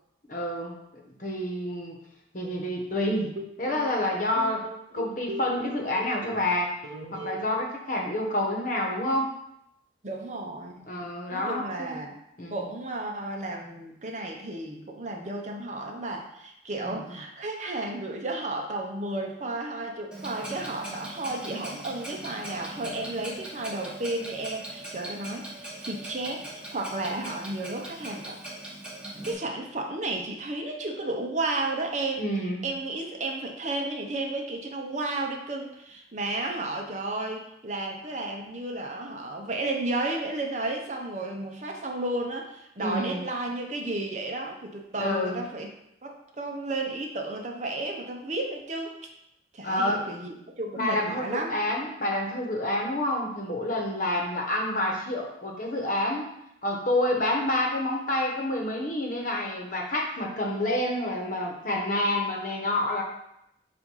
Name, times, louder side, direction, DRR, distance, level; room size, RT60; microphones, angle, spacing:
voice 1, 0.3-0.8 1.2-2.0 2.3-4.6 4.9-6.7 7.1-9.3 10.9-12.0 12.4-12.6 16.8-17.2 32.2-32.6 42.8-43.2 45.0-45.4 49.6-50.0 50.7-56.3 56.6-63.0, left 1 dB, 45° left, 0 dB, 1.1 m, -28 dB
sound 1, 3.1-3.9 4.3-6.6 6.8-7.4, right 2 dB, 75° right, 0.7 m, -39 dB
voice 2, 10.0-10.9 11.3-12.2 12.5-28.4 29.2-32.2 32.6-45.7 46.0-49.0 49.5-51.6, right 2 dB, 40° right, 2 dB, 0.7 m, -33 dB
Clock, 20.1-29.3, right 1 dB, 5° right, 1.1 m, -40 dB
7.6 x 2.6 x 5.4 m, 0.80 s
head